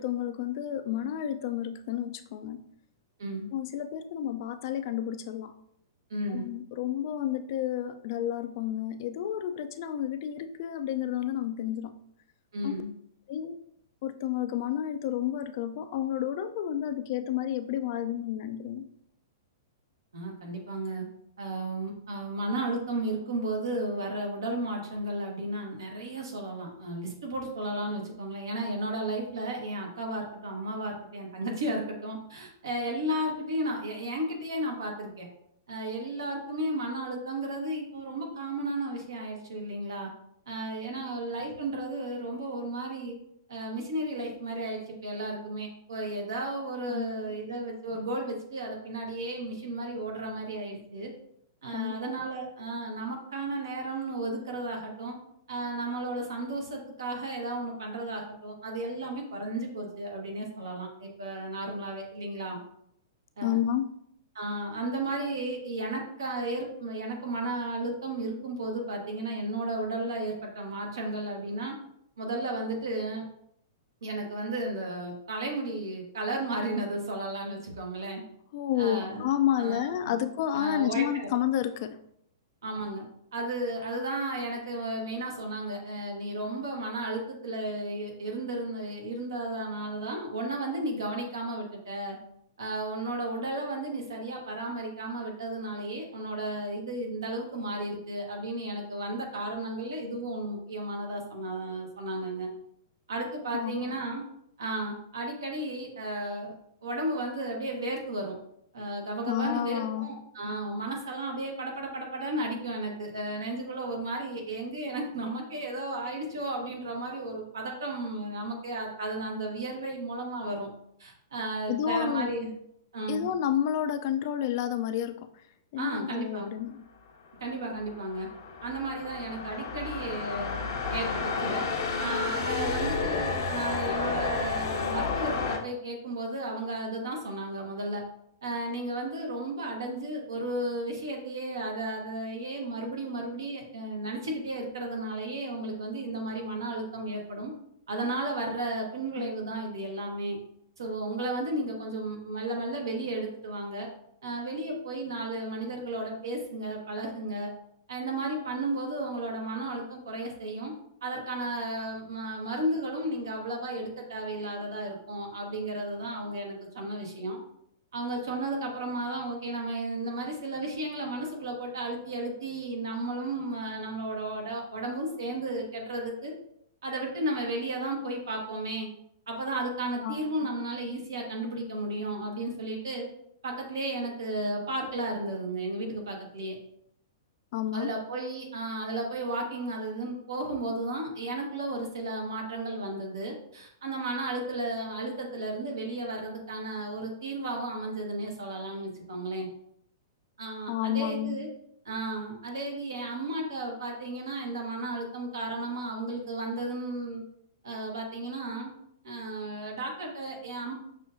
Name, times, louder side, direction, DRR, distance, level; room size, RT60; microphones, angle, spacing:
voice 1, 0.0-2.7 3.5-5.5 6.3-12.0 12.6-12.7 13.3-13.6 14.0-18.9 40.9-41.1 46.9-47.4 51.7-52.0 63.4-63.9 78.5-82.0 103.5-103.9 109.3-110.1 121.7-122.3 123.1-125.3 125.7-126.8 149.2-149.4 180.0-180.2 187.5-187.9 200.7-201.4, left 11 dB, 55° left, 10 dB, 0.4 m, -30 dB
voice 2, 6.1-6.5 12.5-12.9 20.1-21.0 21.4-35.3 35.7-40.1 40.5-43.2 43.5-51.1 51.6-55.2 55.5-62.6 63.4-63.6 64.3-71.7 72.2-73.2 74.0-78.2 78.8-79.3 79.6-80.1 80.5-81.3 82.6-83.0 83.3-92.2 92.6-102.5 103.1-104.2 104.6-106.5 106.8-108.4 108.7-120.7 121.0-122.5 122.9-123.2 125.8-126.5 127.4-128.3 128.6-130.6 130.9-131.6 132.0-138.0 138.4-147.5 147.9-150.4 150.8-153.9 154.2-157.5 157.9-160.7 161.0-167.4 167.9-176.3 176.8-178.9 179.3-183.1 183.4-186.6 187.7-199.5 200.4-201.5 201.8-207.2 207.6-208.7 209.0-210.7, right 2 dB, 85° right, 1 dB, 1.2 m, -34 dB
sound 1, 127.6-135.6, left 4 dB, 70° left, 0.8 m, -31 dB
6.2 x 2.7 x 2.5 m, 0.72 s
hypercardioid pair, 125°, 2 cm